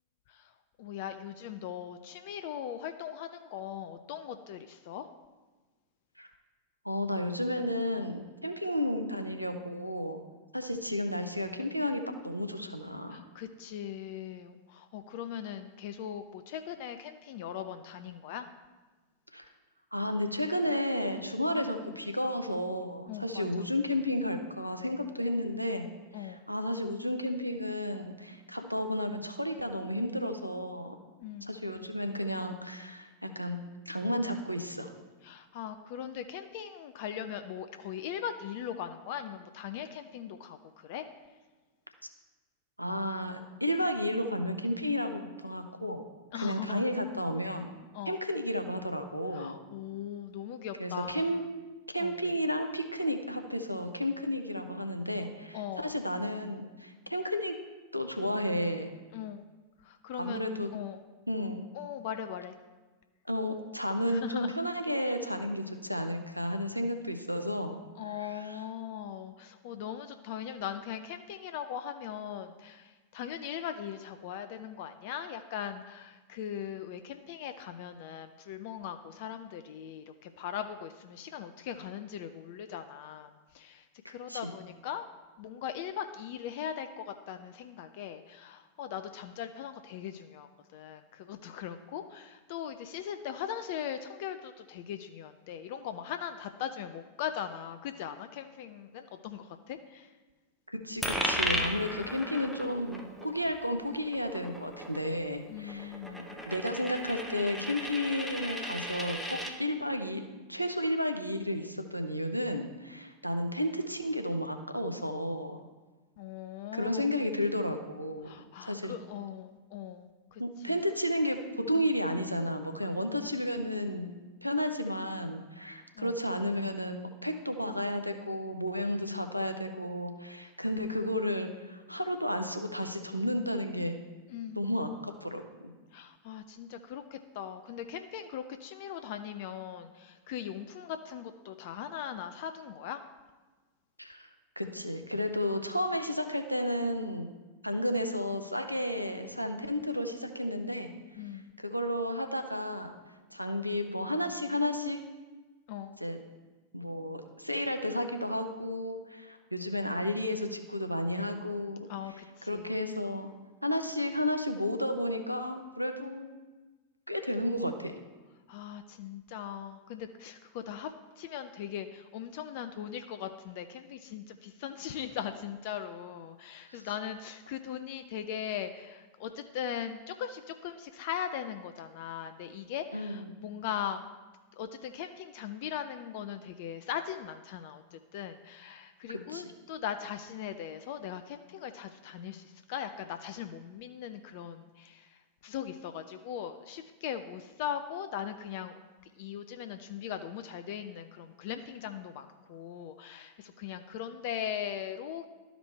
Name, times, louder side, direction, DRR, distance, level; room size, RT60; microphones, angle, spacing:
voice 1, 0.3-5.1 13.1-18.5 23.1-23.7 26.1-26.4 31.2-31.5 35.2-41.1 46.3-46.8 47.9-48.2 49.3-51.5 52.0-52.4 55.5-55.9 59.1-59.4 59.8-60.5 60.7-61.0 61.7-62.5 64.1-64.6 68.0-85.0 85.4-100.1 105.5-106.4 116.2-117.1 118.2-120.8 125.9-126.2 134.3-134.6 135.9-143.0 151.2-151.5 155.7-156.0 161.9-162.8 167.3-167.4 168.5-184.1 184.5-205.3, left 9 dB, 50° left, 9 dB, 0.4 m, -40 dB
voice 2, 6.8-10.2 10.5-13.2 19.3-19.5 19.9-25.9 26.2-31.0 31.4-33.6 33.9-34.9 42.8-46.0 46.3-47.7 48.1-49.6 50.8-51.4 51.9-57.5 57.9-58.9 60.1-60.7 61.3-61.7 63.3-67.8 68.2-68.6 84.0-84.4 100.7-110.2 110.5-115.6 116.7-118.3 118.6-118.9 120.4-124.1 124.4-134.0 134.6-135.7 144.0-144.3 144.6-147.3 147.6-150.9 151.6-152.9 153.3-155.0 156.0-156.2 156.7-161.9 162.5-163.3 163.6-166.3 167.1-167.9 176.7-176.8 182.9-183.4 189.1-189.5, left 1 dB, 90° left, 6 dB, 0.6 m, -32 dB
Coin (dropping), 101.0-109.5, equal, ahead, 0.9 m, -36 dB
12.5 x 5.0 x 3.3 m, 1.3 s
figure-of-eight pair, 90°, 0 cm